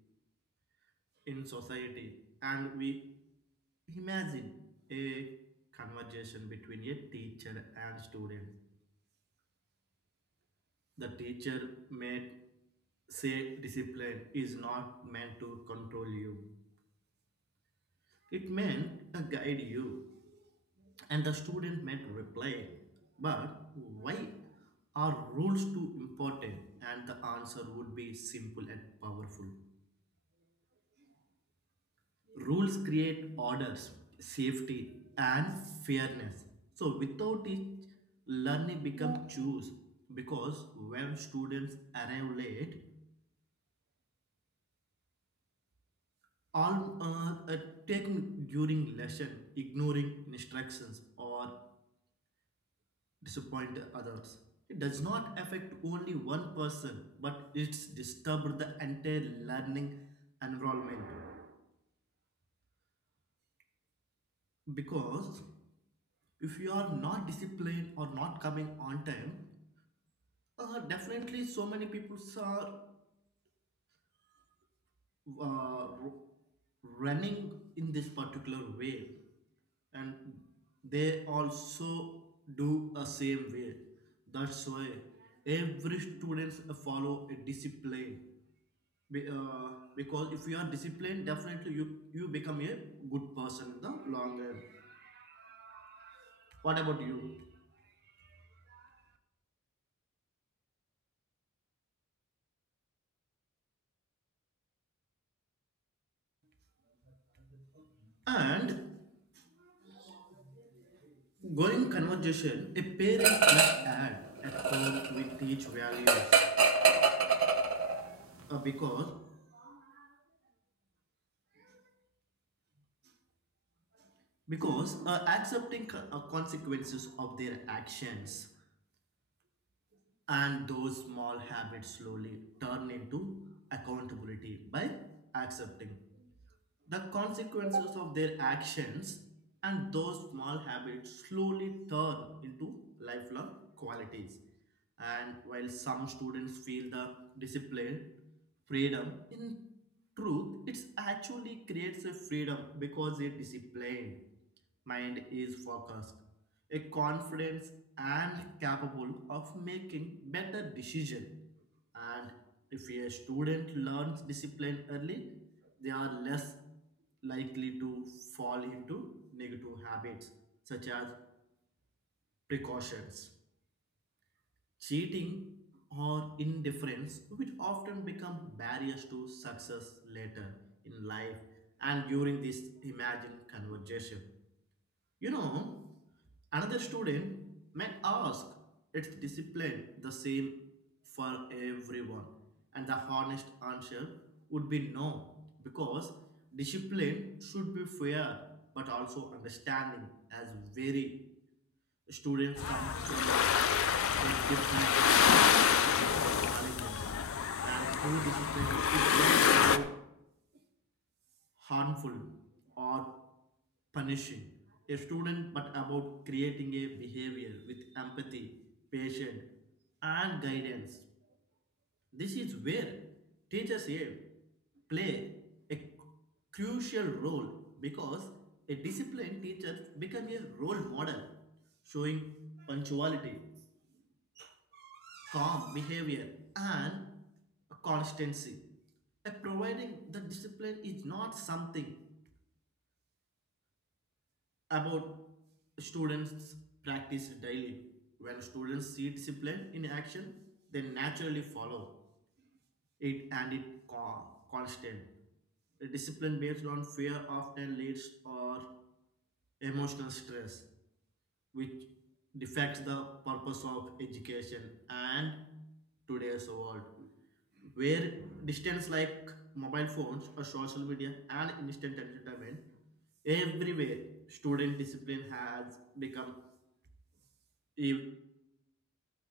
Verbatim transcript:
in society, and we imagine a conversation between a teacher and students. The teacher may say discipline is not meant to control you, it meant to guide you. And the student might reply, but why are rules too important? And the answer would be simple and powerful. Rules create orders, safety, and fairness. So without it, learning becomes choose because when students arrive late, all uh, uh, taking during lesson, ignoring instructions, or disappoint others. It does not affect only one person, but it's disturbed the entire learning environment because if you are not disciplined or not coming on time, uh, definitely so many people are uh, ru- running in this particular way and they also do a same way. That's why every students follow a discipline. Be- uh, because if you are disciplined, definitely you you become a good person in the long run. What about you? And going conversation, a parent must add at home we teach values uh, because because uh, accepting co- uh, consequences of their actions and those small habits slowly turn into accountability by accepting the consequences of their actions, and those small habits slowly turn into lifelong qualities. And while some students feel the discipline freedom, in truth it actually creates a freedom because a disciplined mind is focused, a confidence and capable of making better decision. And if a student learns discipline early, they are less likely to fall into negative habits such as precautions, cheating, or indifference, which often become barriers to success later in life and during this imagined conversation. You know, another student might ask, it's discipline the same for everyone? And the honest answer would be no, because discipline should be fair but also understanding as very students come from a different intelligence and true discipline is not harmful or punishing a student, but about creating a behavior with empathy, patience, and guidance. This is where teachers here play a crucial role because a disciplined teacher becomes a role model, showing punctuality, calm behavior, and constancy. And providing the discipline is not something about students practice daily. When students see discipline in action, they naturally follow it and it co- constant. A discipline based on fear often leads or emotional stress, which defects the purpose of education and today's world where distance like mobile phones or social media and instant entertainment everywhere, student discipline has become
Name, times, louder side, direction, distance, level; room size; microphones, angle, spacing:
voice 1, 1.3-2.2 2.4-3.0 3.9-4.5 4.9-5.4 5.7-8.5 11.0-12.3 13.1-16.4 18.3-20.3 21.0-22.8 23.2-24.3 24.9-29.6 32.3-36.4 36.8-37.8 38.3-39.7 40.1-42.8 46.5-51.6 53.2-54.4 54.7-59.9 60.4-61.6 64.7-65.4 66.4-69.4 70.6-72.8 75.3-76.2 76.8-79.1 79.9-80.4 80.8-82.1 82.5-83.8 84.3-88.2 89.1-97.4 98.2-98.3 98.7-98.9 107.5-107.8 108.3-108.9 109.4-111.1 111.4-116.4 118.1-118.2 118.5-119.2 119.5-120.1 121.6-121.8 124.0-124.1 124.5-128.5 130.3-133.4 133.7-135.0 135.3-136.3 136.9-139.2 139.6-144.4 145.0-148.1 148.7-149.6 150.2-154.2 154.9-156.1 156.7-157.7 158.0-161.3 161.9-162.3 162.7-165.3 165.8-166.5 167.2-170.3 170.7-171.2 172.5-173.3 174.8-175.5 175.9-181.4 181.8-184.3 185.2-185.8 186.5-187.4 187.7-188.5 188.9-190.6 191.1-192.3 192.7-194.2 194.5-195.2 195.6-196.1 196.5-198.4 198.7-201.2 202.1-203.4 204.2-207.1 207.6-209.9 211.6-212.3 212.8-213.2 213.9-214.5 214.9-218.5 218.9-219.4 220.0-221.0 222.1-223.0 223.5-224.2 224.9-225.3 225.7-225.9 226.5-228.3 228.7-231.3 231.9-232.3 232.6-233.4 234.4-237.1 237.8-238.6 239.2-241.9 244.7-245.2 245.8-246.5 246.8-247.8 248.2-250.3 250.7-251.9 253.0-255.0 255.8-258.7 259.6-260.6 261.5-261.8 262.3-265.4 266.1-267.1 267.6-272.6 273.2-276.4 277.8-278.0, right 3 dB, 50° right, 1.1 m, -38 dB
sound 1, 113.2-113.9 114.2-118.1, right 5 dB, 70° right, 1.2 m, -26 dB
sound 2, 202.6-209.8, left 7 dB, 65° left, 0.6 m, -28 dB
14.0 x 8.8 x 3.9 m
head